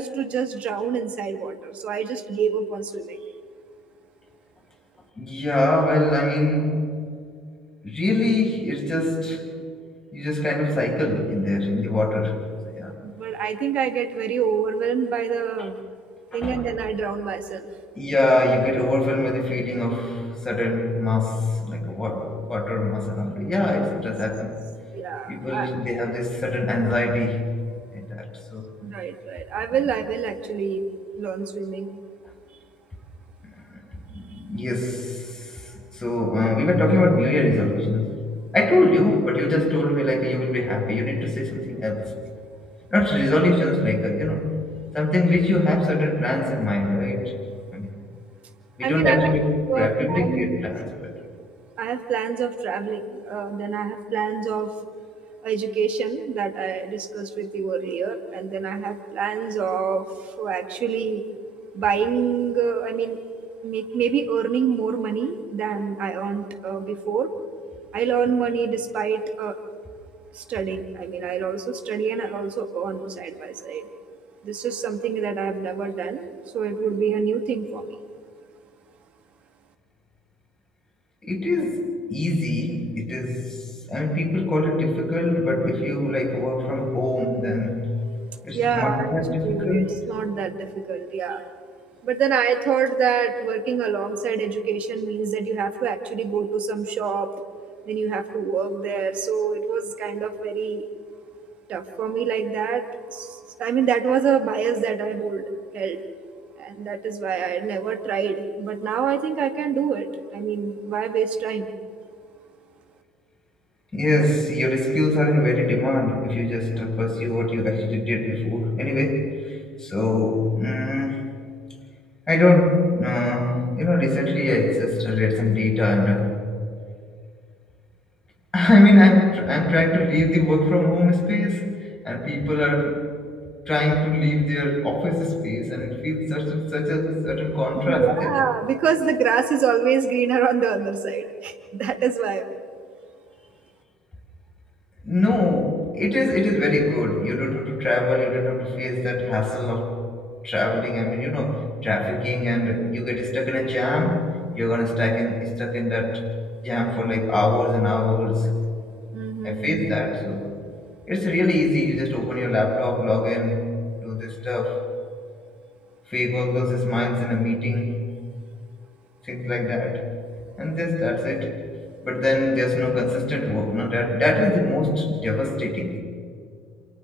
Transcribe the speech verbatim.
to just drown inside water. So I just gave up on swimming. Yeah, well, I mean, really, it's just you just kind of cycle in there in the water. So, yeah. But I think I get very overwhelmed by the thing and then I drown myself. Yeah, you get overwhelmed by the feeling of sudden mass, like a water, water mass around you. Yeah, it, it does happen. Yeah. I, People they have this sudden anxiety in that. So right, right. I will, I will actually learn swimming. yes. So uh, we were talking about New Year resolutions. I told you, but you just told me like you will be happy. You need to say something else. Not resolutions, like uh, you know, something which you have certain plans in mind, right? I mean, we I don't mean, I have actually uh, proactively create plans. plans, but I have plans of traveling. Uh, then I have plans of education that I discussed with you earlier, and then I have plans of actually buying. Uh, I mean, may- maybe earning more money than I earned uh, before. I'll earn money despite uh, studying. I mean, I'll also study and I'll also earn side by side. This is something that I have never done, so it would be a new thing for me. it is easy. It is. I mean, people call it difficult, but if you like work from home, then it's not Yeah, that actually, difficult. it's not that difficult. Yeah. But then I thought that working alongside education means that you have to actually go to some shop, then you have to work there. So it was kind of very tough for me like that. I mean, that was a bias that I hold, held, and that is why I never tried. But now I think I can do it. I mean, why waste time? Yes, your skills are in very demand if you just uh, pursue what you actually did before. Anyway, so mm, I don't, uh, you know, recently I just read some data and uh, I mean, I'm, tr- I'm trying to leave the work from home space and people are trying to leave their office space and it feels such a, such a certain contrast there. Yeah, because the grass is always greener on the other side. That is why. No, it is it is very good. You don't have to travel, you don't have to face that hassle of traveling. I mean, you know, trafficking and you get stuck in a jam, you're gonna stuck in stuck in that jam for like hours and hours. I faced Mm-hmm. that, so it's really easy. You just open your laptop, log in, do this stuff, fake all those smiles in a meeting, things like that. And this that's it. But then there's no consistent work. No, that that is the most devastating thing.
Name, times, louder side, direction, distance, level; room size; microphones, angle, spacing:
voice 1, 0.0-3.2 13.0-15.8 16.3-17.7 24.9-26.0 28.8-30.8 31.2-32.0 48.8-49.3 49.7-50.6 51.8-54.7 55.4-61.2 61.7-63.2 63.6-67.3 67.9-69.6 70.3-73.9 74.4-78.0 88.5-89.1 89.4-91.4 92.0-97.3 97.9-100.9 101.7-105.4 105.7-106.0 106.6-111.7 137.9-142.5 159.1-159.9, right 6 dB, 50° right, 2.0 m, -26 dB
voice 2, 5.2-7.1 7.8-9.5 10.1-13.0 16.3-16.6 18.0-24.6 25.3-27.5 27.9-28.7 34.1-35.6 35.9-42.0 42.9-47.3 47.7-47.9 48.8-51.2 81.2-83.6 83.9-88.0 88.4-89.9 113.9-121.2 122.3-126.4 128.5-133.1 133.7-138.3 145.0-150.0 150.4-156.3 156.6-158.7 159.4-160.5 161.1-164.8 166.1-168.1 169.2-170.1 170.6-171.6 172.0-176.0, left 2 dB, 20° left, 7.1 m, -23 dB
28.5 x 28.0 x 4.0 m
figure-of-eight pair, 60°, 3 cm